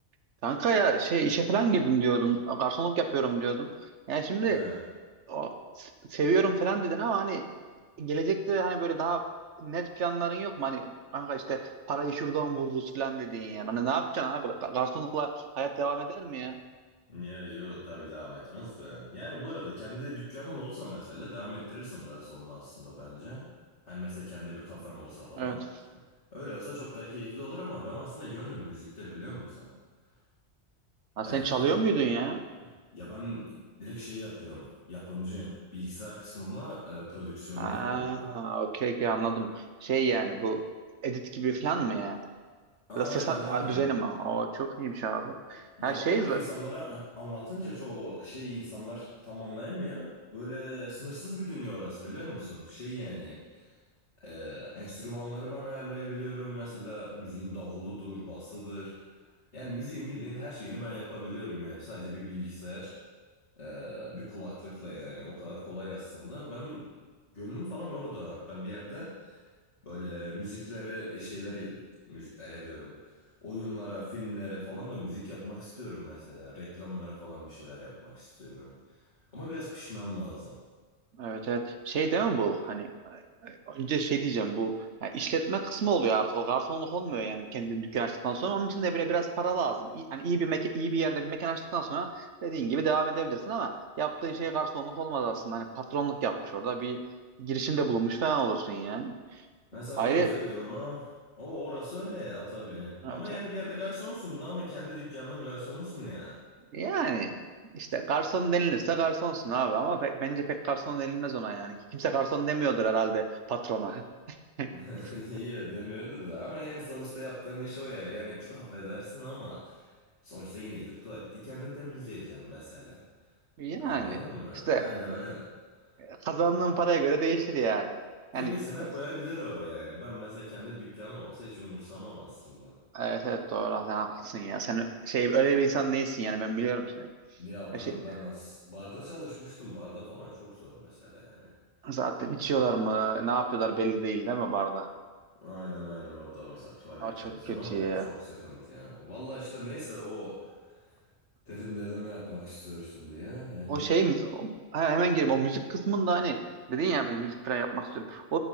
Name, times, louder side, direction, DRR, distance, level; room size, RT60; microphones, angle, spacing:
voice 1, 0.4-3.7 4.1-4.6 5.3-7.4 8.0-9.2 9.6-16.5 25.4-25.6 31.2-32.4 37.6-40.6 41.0-42.2 42.9-46.4 81.2-97.0 97.4-99.4 100.0-100.3 103.0-103.4 106.7-107.4 107.7-114.0 114.3-114.7 123.6-124.2 124.7-124.9 126.0-127.9 128.3-128.5 128.8-128.9 132.9-137.1 137.7-137.9 141.8-144.9 147.0-148.1 153.7-156.4 156.7-158.4, right 5 dB, 80° right, 7 dB, 1.3 m, -29 dB
voice 2, 4.5-4.8 17.1-23.4 23.8-25.6 26.3-29.7 31.2-31.8 32.9-38.3 42.9-43.8 45.8-53.7 54.2-59.1 59.5-62.9 63.6-66.8 67.3-69.4 69.8-71.8 72.1-79.1 79.3-80.6 99.7-101.1 101.4-106.4 114.7-119.9 120.2-123.0 123.8-125.4 128.3-132.8 137.4-141.5 145.4-151.0 151.4-153.9, left 1 dB, 75° left, -8 dB, 2.8 m, -40 dB
12.5 x 7.4 x 5.5 m, 1.4 s
omnidirectional pair, 1.2 m